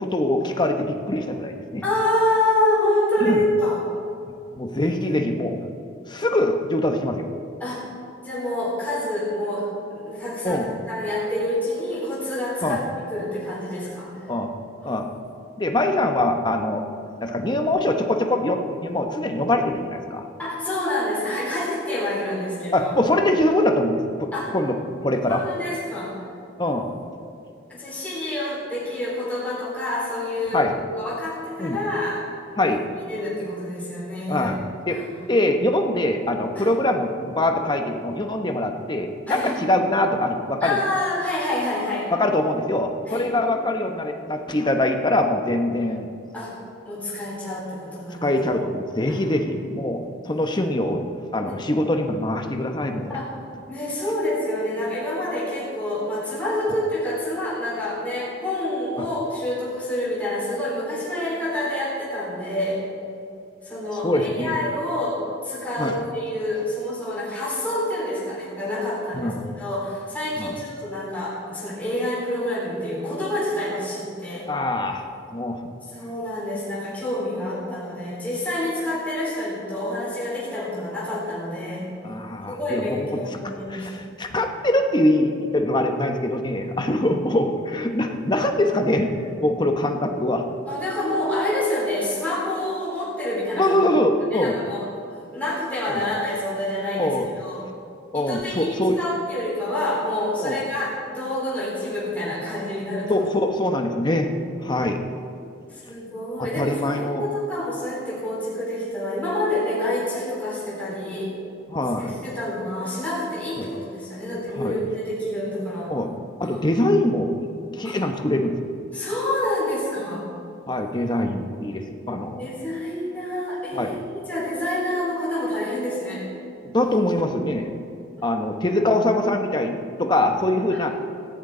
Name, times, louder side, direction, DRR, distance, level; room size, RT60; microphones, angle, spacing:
voice 1, 0.0-1.8 3.2-3.4 4.6-5.6 6.1-7.3 10.4-10.7 12.6-12.8 14.3-14.5 14.8-15.1 15.6-16.8 17.2-20.2 22.7-25.4 26.6-26.9 30.5-30.8 31.6-31.8 32.6-32.9 34.3-34.6 34.9-35.0 35.3-40.8 42.1-46.1 48.2-51.0 51.3-53.2 64.0-64.5 65.8-66.0 69.1-69.5 70.4-70.6 74.5-75.0 75.3-75.6 82.0-83.2 83.7-89.1 89.4-90.4 93.6-94.6 95.9-96.0 96.9-97.3 98.1-99.0 100.4-100.6 103.1-104.4 104.6-105.2 106.4-107.2 111.7-112.1 113.6-113.7 114.5-114.8 115.9-116.1 116.4-117.3 117.7-118.7 120.7-122.5 123.7-124.0 126.6-127.7 128.2-130.9, left 1 dB, 25° left, 5 dB, 1.1 m, -23 dB
voice 2, 1.8-3.8 7.6-7.8 8.2-12.8 13.1-14.1 20.4-22.9 24.3-24.5 25.3-26.1 27.7-30.6 31.0-32.2 33.1-34.5 39.3-39.7 40.6-42.1 43.1-43.3 46.3-46.5 46.8-48.3 49.0-49.2 53.1-53.3 53.7-62.8 63.6-65.2 65.4-74.4 75.9-81.8 82.5-83.9 90.7-93.8 94.3-94.8 95.1-97.6 98.1-103.1 105.7-111.3 112.0-115.9 116.4-116.6 117.8-118.0 118.9-120.2 122.4-123.9 124.3-126.2, left 1 dB, 10° left, -9 dB, 4.3 m, -27 dB
18.0 x 15.0 x 3.9 m, 2.5 s
head